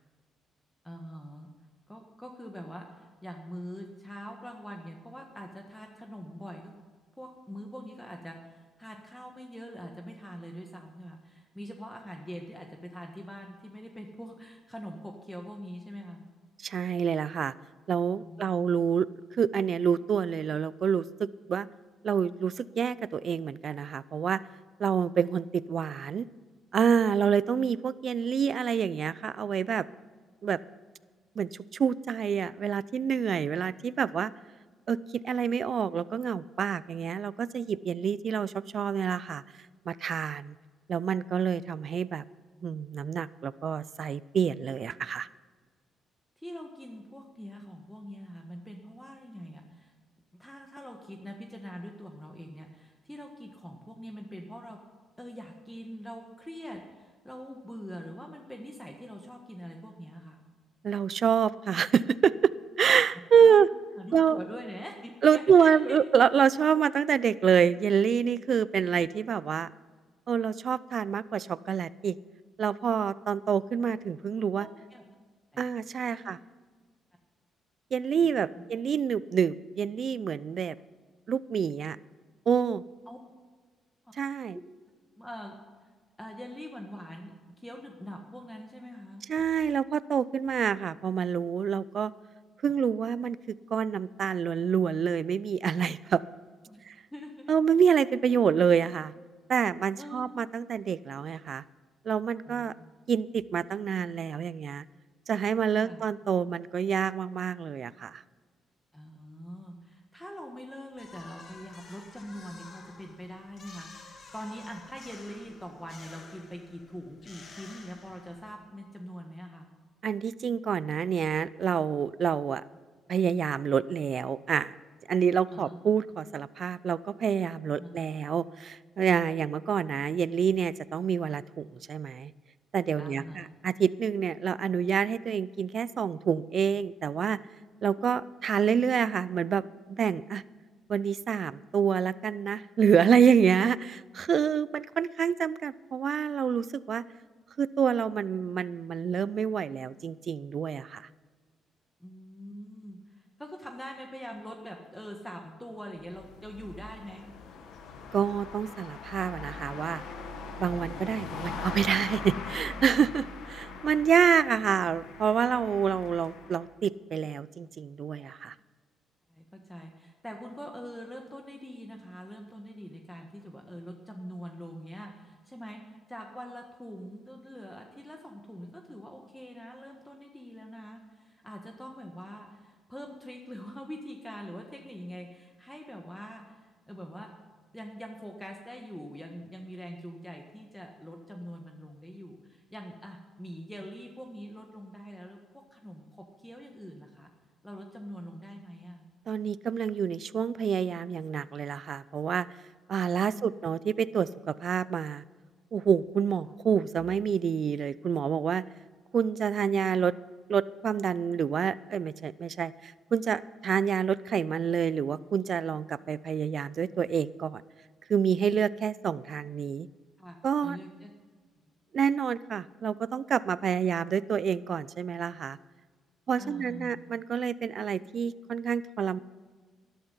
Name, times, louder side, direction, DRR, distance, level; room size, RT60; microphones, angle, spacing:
voice 1, 0.8-1.5 1.9-6.7 7.2-16.2 18.1-18.6 46.4-49.9 50.4-54.8 55.2-60.4 63.4-63.6 64.0-66.0 74.6-75.0 75.5-75.7 76.1-76.3 78.2-78.6 83.1-83.2 84.0-84.1 85.2-85.6 86.2-89.2 96.7-96.8 97.1-97.5 100.0-100.2 102.5-102.9 105.8-106.0 108.9-119.7 125.5-125.8 127.8-127.9 133.0-133.5 152.0-157.2 169.3-187.3 187.7-197.3 197.6-199.0 203.3-203.6 206.4-206.5 220.2-220.4 220.6-221.1 226.4-227.0, equal, 5° left, 2 dB, 1.5 m, -44 dB
voice 2, 16.6-17.5 17.9-19.1 19.4-21.7 22.0-24.4 24.8-26.3 26.7-29.8 30.4-30.6 31.4-31.5 31.8-34.3 34.9-39.4 39.9-40.6 40.9-42.2 42.6-45.3 60.8-62.5 62.8-63.7 64.1-64.4 65.2-69.7 70.3-72.2 72.6-74.7 75.6-76.4 77.9-80.8 81.3-82.0 82.5-82.8 84.1-84.6 89.3-92.1 92.6-96.2 96.8-96.9 97.5-99.1 99.5-101.6 102.0-102.7 103.1-104.8 105.3-108.2 120.0-122.6 123.1-124.7 125.1-132.3 132.7-137.4 137.8-140.4 140.9-147.0 147.6-151.1 158.1-160.0 160.6-168.5 199.3-202.5 202.9-205.2 205.7-208.6 209.1-210.1 210.5-217.6 218.1-219.9 220.4-220.8 221.9-225.6 226.3-229.2, right 7 dB, 55° right, 19 dB, 0.4 m, -27 dB
sound 1, 111.0-118.6, left 4 dB, 50° left, 2.0 m, -51 dB
sound 2, 156.0-166.6, left 4 dB, 80° left, 1.5 m, -41 dB
12.5 x 11.5 x 5.6 m, 1.5 s
cardioid pair, 90°, 0 cm